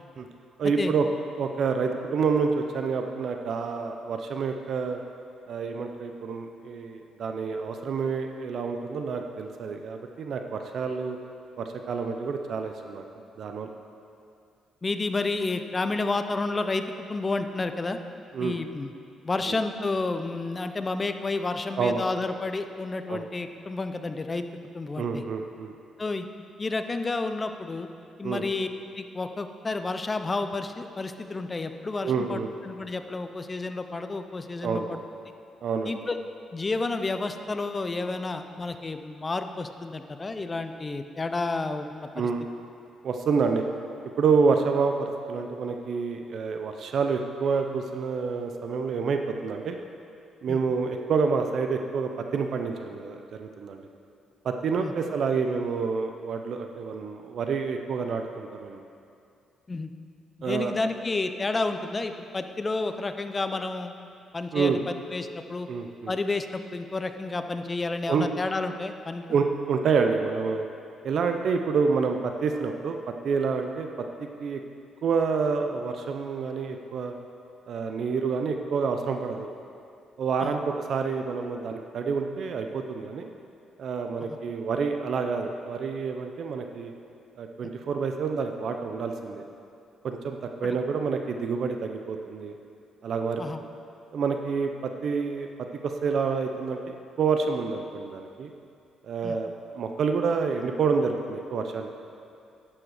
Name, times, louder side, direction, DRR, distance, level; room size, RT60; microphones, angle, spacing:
voice 1, 0.6-1.1 1.4-5.0 5.5-11.2 11.6-13.0 13.4-13.7 18.3-18.6 19.5-19.6 21.8-22.0 23.1-23.3 25.0-25.7 28.2-28.4 32.0-32.5 34.6-35.0 35.6-35.9 42.1-42.4 43.0-43.6 44.2-49.8 50.4-53.9 54.4-58.8 60.4-60.7 64.5-64.8 65.7-66.1 68.1-68.3 69.3-70.7 71.0-74.6 75.0-77.1 77.7-79.5 80.2-83.3 83.8-86.9 87.4-89.4 90.0-92.5 93.0-93.4 94.1-95.5 95.8-98.5 99.0-99.5 99.7-101.9, right 5 dB, 60° right, 5 dB, 0.6 m, -28 dB
voice 2, 14.8-18.0 18.4-18.9 19.2-24.4 24.7-25.2 26.0-26.3 26.6-27.9 28.2-28.7 28.9-35.0 35.9-36.2 36.5-42.3 50.5-50.6 54.8-54.9 59.7-59.9 60.4-63.9 64.3-65.7 66.1-69.3 80.4-80.6 84.3-84.4 90.6-90.7 93.4-93.6 99.2-99.4, left 3 dB, 25° left, 8 dB, 0.6 m, -30 dB
10.5 x 7.6 x 4.9 m, 2.5 s
cardioid pair, 90°, 0 cm